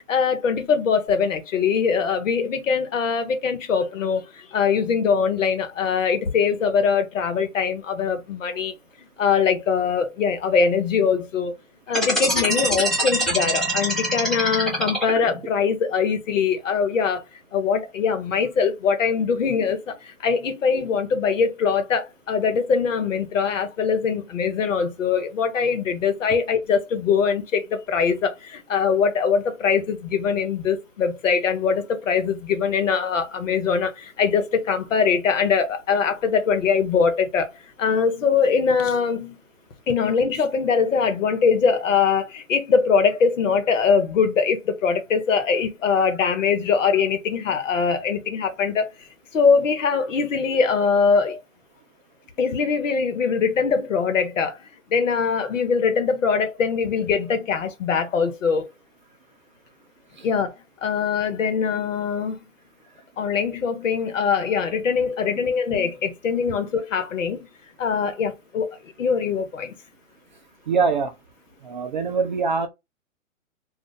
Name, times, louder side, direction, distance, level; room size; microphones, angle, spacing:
voice 1, 0.1-8.7 9.2-11.5 11.9-17.2 17.5-37.5 37.8-39.4 39.9-49.1 49.3-51.4 52.4-58.7 60.2-60.5 60.8-62.4 63.2-67.5 67.8-69.7, left 6 dB, 65° left, 1.1 m, -22 dB
sound 1, 11.9-15.4, right 1 dB, ahead, 0.9 m, -24 dB
voice 2, 70.7-71.1 71.6-72.7, right 5 dB, 35° right, 0.4 m, -23 dB
2.5 x 2.4 x 3.9 m
hypercardioid pair, 135°, 42 cm